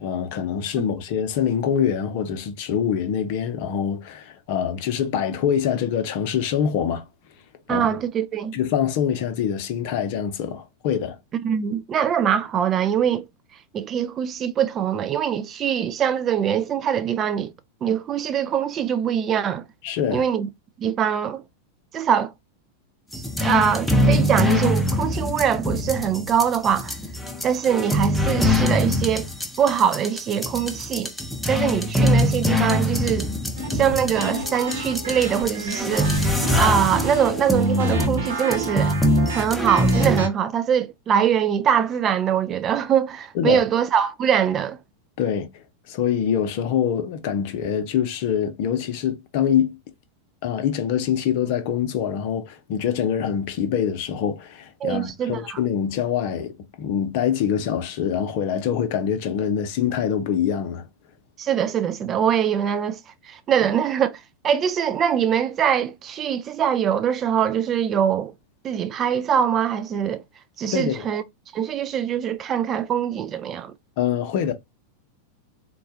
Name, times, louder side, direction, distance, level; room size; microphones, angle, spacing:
voice 1, 0.0-7.0 7.7-7.9 8.5-11.2 19.8-20.2 43.3-43.6 45.2-49.7 50.4-60.9 70.7-71.1 74.0-74.5, left 8 dB, 45° left, 0.6 m, -24 dB
voice 2, 7.7-8.6 11.4-13.3 13.7-17.5 17.8-19.6 20.1-20.5 20.8-21.4 21.9-22.3 23.4-27.0 27.4-29.3 29.6-31.1 31.5-33.3 33.7-36.1 36.5-38.9 39.3-44.8 54.8-55.6 61.4-68.3 68.6-70.2 70.6-71.2 71.5-73.7, right 8 dB, 30° right, 0.3 m, -23 dB
sound 1, 23.1-40.3, left 1 dB, 5° left, 0.7 m, -23 dB
sound 2, 33.6-40.3, right 2 dB, 65° right, 1.0 m, -31 dB
3.9 x 2.2 x 2.6 m
figure-of-eight pair, 90°, 0 cm